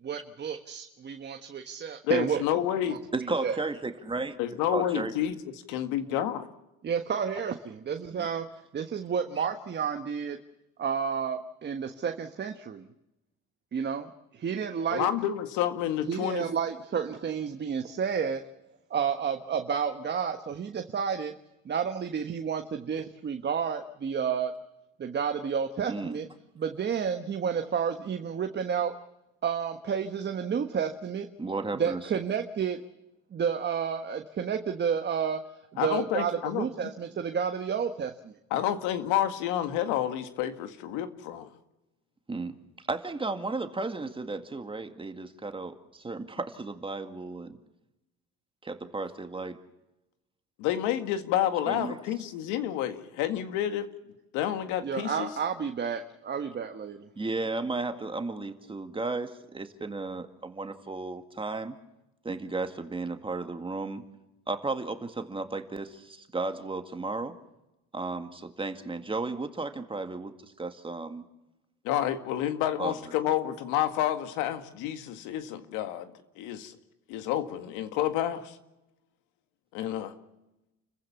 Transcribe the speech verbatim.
what books we want to accept. There's what no way. It's called cherry picking, right? There's no way Jesus can be God. Yeah, it's called heresy. This is how. This is what Marcion did uh, in the second century. You know, he didn't like. Well, I'm doing something in the he twentieth. Didn't like certain things being said uh, about God, so he decided. Not only did he want to disregard the uh, the God of the Old Testament, mm. but then he went as far as even ripping out um, pages in the New Testament that connected the uh, connected the, uh, the God think, of the New Testament to the God of the Old Testament. I don't think Marcion had all these papers to rip from. Hmm. I think um, one of the presidents did that too, right? They just cut out certain parts of the Bible and kept the parts they liked. They made this Bible out of pieces anyway. Hadn't you read it? They only got yeah, pieces. I'll, I'll be back. I'll be back later. Yeah, I might have to. I'm gonna leave too, guys. It's been a, a wonderful time. Thank you guys for being a part of the room. I'll probably open something up like this, God's will, tomorrow. Um, so thanks, man. Joey, we'll talk in private. We'll discuss. Um, All right. Well, anybody uh, wants to come over to my Father's house? Jesus isn't God. Is is open in Clubhouse, and uh.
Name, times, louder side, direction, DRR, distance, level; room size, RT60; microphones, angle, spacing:
voice 1, 0.0-2.4 2.9-3.0 3.4-3.6 6.8-10.4 10.8-12.9 13.7-15.1 16.0-18.4 18.9-21.3 21.6-24.5 25.0-26.3 26.5-28.9 29.4-31.3 31.7-32.8 33.3-35.4 35.7-38.4 54.8-57.1, right 7 dB, 35° right, 6 dB, 1.3 m, -31 dB
voice 2, 2.1-3.0 4.4-5.4 5.7-6.5 14.9-16.4 35.8-36.7 38.5-41.5 50.6-53.9 54.3-55.3 71.8-76.1 76.4-76.8 77.1-78.6 79.7-80.1, left 11 dB, 80° left, 9 dB, 2.0 m, -29 dB
voice 3, 3.1-4.4 4.7-5.1 8.2-8.3 25.9-26.1 31.4-32.0 42.3-42.6 42.9-47.6 48.6-49.6 51.6-51.9 57.2-61.8 62.2-64.0 64.5-67.4 67.9-71.2 72.8-73.0, right 3 dB, 15° right, 7 dB, 2.0 m, -34 dB
30.0 x 15.5 x 7.1 m, 0.94 s
supercardioid pair, 95°, 30 cm